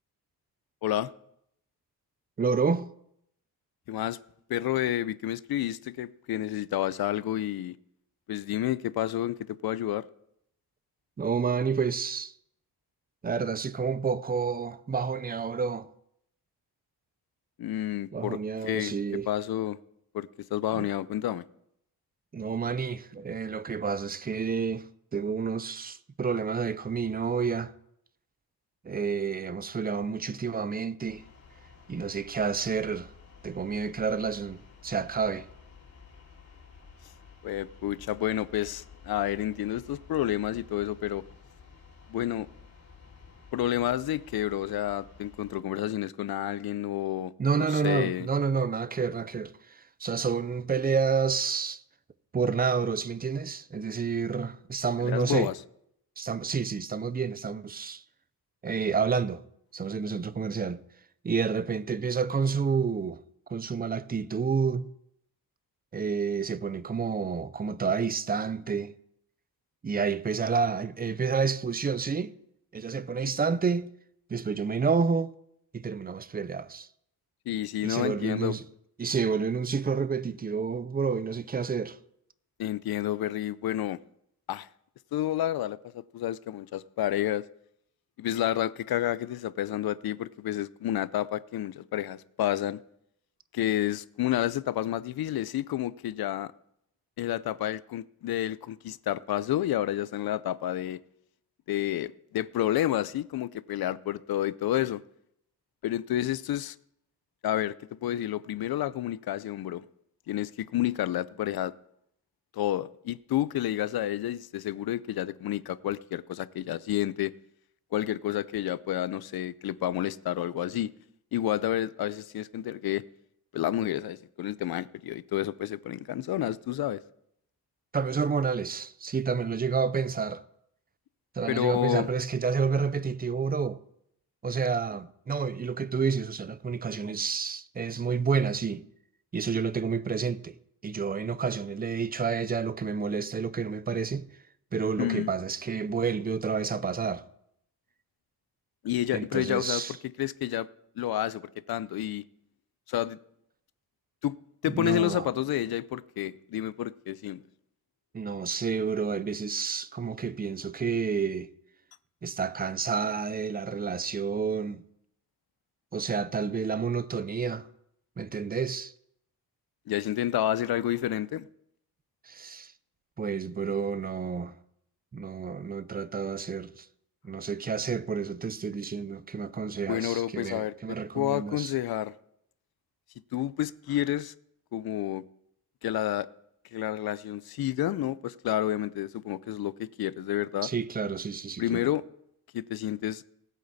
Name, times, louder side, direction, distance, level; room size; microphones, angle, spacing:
voice 1, 2.4-2.9 11.2-12.3 13.2-15.9 18.1-19.3 20.7-20.9 22.3-24.8 25.1-27.7 28.8-31.2 31.9-33.1 33.4-35.5 47.4-51.8 52.3-55.5 56.2-58.0 58.6-59.4 59.7-60.8 61.2-63.2 63.5-64.9 65.9-68.9 69.8-72.3 72.7-73.9 74.3-75.3 75.7-76.9 77.8-78.6 79.0-82.0 127.9-130.4 131.3-133.8 134.4-138.8 139.3-140.5 140.8-144.3 144.7-147.2 149.1-150.0 154.7-155.3 158.1-161.5 162.2-164.8 165.9-167.7 168.2-168.9 172.2-172.7 173.2-174.6 175.1-176.9 177.2-181.7 190.6-191.9, right 5 dB, 25° right, 0.5 m, -29 dB
voice 2, 3.9-4.2 4.5-7.8 8.3-10.0 17.6-18.4 18.6-18.9 19.3-19.8 20.1-21.4 37.4-41.2 42.1-42.5 43.5-47.3 47.6-48.3 55.0-55.5 77.5-78.5 82.6-84.0 84.5-84.7 85.1-87.4 88.2-92.8 93.5-96.5 97.2-101.0 101.7-105.0 105.8-106.8 107.4-109.8 110.3-111.7 112.5-117.3 117.9-120.9 121.3-123.0 123.5-127.0 131.5-132.1 145.0-145.3 148.8-149.8 150.2-150.7 151.0-151.4 151.7-152.2 152.9-153.2 154.2-154.4 154.6-157.4 169.9-171.5 179.9-182.1 183.3-184.3 184.7-185.2 185.8-186.3 186.7-190.7 191.6-192.0 192.5-193.2, left 13 dB, 65° left, 0.6 m, -30 dB
sound 1, 31.1-45.6, left 5 dB, 40° left, 3.0 m, -52 dB
19.0 x 8.3 x 4.1 m
wide cardioid pair, 120°, 39 cm